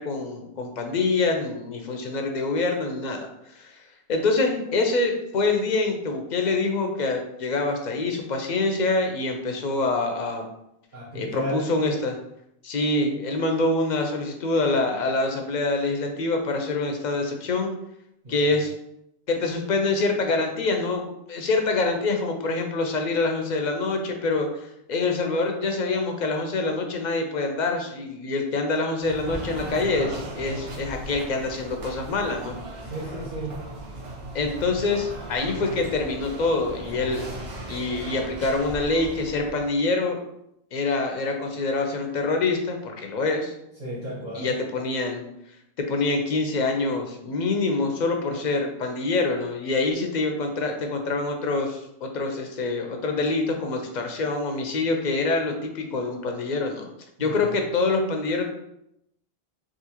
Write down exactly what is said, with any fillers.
con, con pandillas, ni funcionarios de gobierno, ni nada. Entonces, ese fue el día en que Bukele dijo que llegaba hasta ahí su paciencia y empezó a, a eh, propuso un esta. Sí, él mandó una solicitud a la, a la Asamblea Legislativa para hacer un estado de excepción, que es que te suspenden ciertas garantías, ¿no? Ciertas garantías como por ejemplo salir a las once de la noche, pero en El Salvador ya sabíamos que a las once de la noche nadie puede andar, y, y el que anda a las once de la noche en la calle es, es, es aquel que anda haciendo cosas malas, ¿no? Entonces ahí fue que terminó todo y, él, y, y aplicaron una ley que ser pandillero era, era considerado ser un terrorista, porque lo es. Sí, tal cual. Y ya te ponían, te ponían quince años mínimo solo por ser pandillero, ¿no? Y ahí sí te, encontra, te encontraban otros, otros, este, otros delitos como extorsión, homicidio, que era lo típico de un pandillero, ¿no? Yo creo que todos los pandilleros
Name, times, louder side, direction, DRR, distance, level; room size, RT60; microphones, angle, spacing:
voice 1, 0.0-3.8 4.1-10.4 11.1-12.2 12.6-17.7 18.3-18.7 19.3-32.6 34.3-37.3 37.7-40.2 40.7-43.5 44.3-45.2 45.8-56.9 57.2-58.4, left 3 dB, 55° left, 3 dB, 0.5 m, -25 dB
voice 2, 10.9-11.6 18.2-18.5 32.9-33.6 43.8-44.5 57.2-57.4, right 1 dB, 45° right, -6 dB, 0.8 m, -33 dB
sound 1, 29.0-39.6, right 1 dB, 80° right, 1.2 m, -37 dB
3.7 x 2.6 x 2.8 m, 0.80 s
omnidirectional pair, 1.0 m